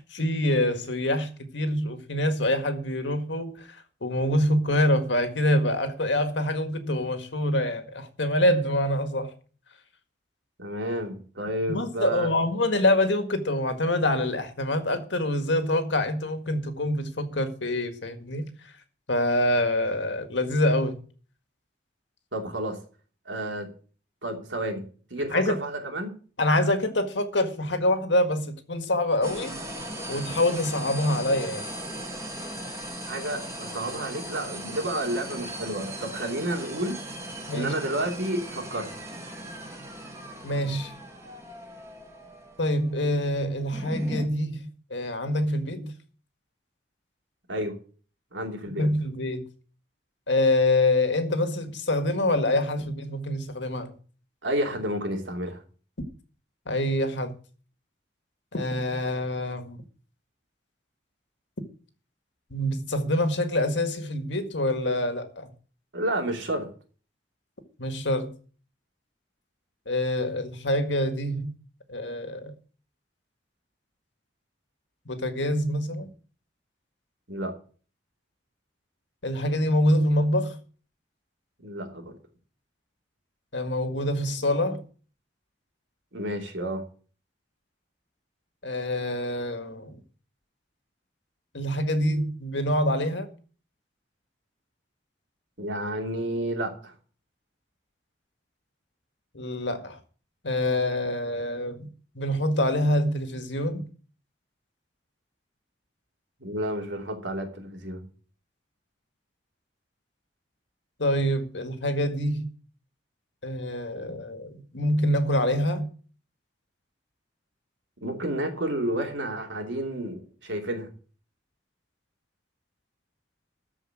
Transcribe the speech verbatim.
في سياح كتير وفي ناس وأي حد بيروحوا وموجود في القاهرة، فأكيد هيبقى أكتر إيه أكتر حاجة ممكن تبقى مشهورة، يعني احتمالات بمعنى أصح. تمام طيب بص، هو آه، عموما اللعبة دي ممكن تبقى معتمدة على الاحتمالات أكتر، وإزاي أتوقع أنت ممكن تكون بتفكر في إيه، فاهمني؟ ف لذيذة أوي. طب خلاص. آه طب ثواني، تيجي نفكر في عايزك واحدة كمان. أنا عايزك أنت تفكر في حاجة واحدة بس تكون صعبة أوي، وتحاول تصعبها عليا يعني. حاجة أصعبها عليك؟ لا بتبقى اللعبة مش حلوة. طب خلينا نقول إن أنا ماشي. دلوقتي فكرت. ماشي. طيب آه الحاجة دي آه عندك في البيت؟ أيوه عندي في عندك البيت. في البيت. آه أنت بس اللي بتستخدمها ولا أي حد في البيت ممكن يستخدمها؟ أي حد ممكن يستعملها. أي حد. آه بتستخدمها بشكل أساسي في البيت ولا لأ؟ لا مش شرط. مش شرط. آه الحاجة دي آه بوتاجاز مثلا؟ لا. الحاجة دي موجودة في المطبخ؟ لا برضه. آه موجودة في الصالة؟ ماشي اه. آه الحاجة دي بنقعد عليها؟ يعني لا. لأ. آه بنحط عليها التلفزيون؟ لا مش بنحط عليها التلفزيون. طيب الحاجة دي آه ممكن ناكل عليها؟ ممكن ناكل واحنا قاعدين شايفينها.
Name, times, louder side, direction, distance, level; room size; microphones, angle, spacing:
voice 1, 0.0-9.3 11.7-18.5 19.1-21.0 25.3-25.6 26.4-29.6 30.1-31.7 37.5-37.8 40.4-40.9 42.6-45.9 48.8-49.4 50.3-53.9 56.7-57.3 58.5-59.8 62.5-65.5 67.8-68.4 69.9-71.5 71.9-72.5 75.1-76.1 79.2-80.6 83.5-84.8 88.6-90.0 91.5-93.3 99.3-100.0 100.4-103.8 111.0-112.5 113.4-115.9, left 1 dB, 80° left, 1.9 m, -26 dB
voice 2, 10.6-12.3 22.3-22.8 23.3-23.7 24.2-26.1 33.1-37.0 37.5-38.9 47.5-47.8 48.3-48.8 54.4-55.6 65.9-66.7 77.3-77.5 81.6-82.1 86.1-86.8 95.6-96.9 106.4-108.0 118.0-120.9, right 1 dB, 85° right, 2.9 m, -30 dB
sound 1, 29.2-44.3, right 1 dB, 15° right, 2.2 m, -38 dB
13.5 x 5.1 x 7.9 m
head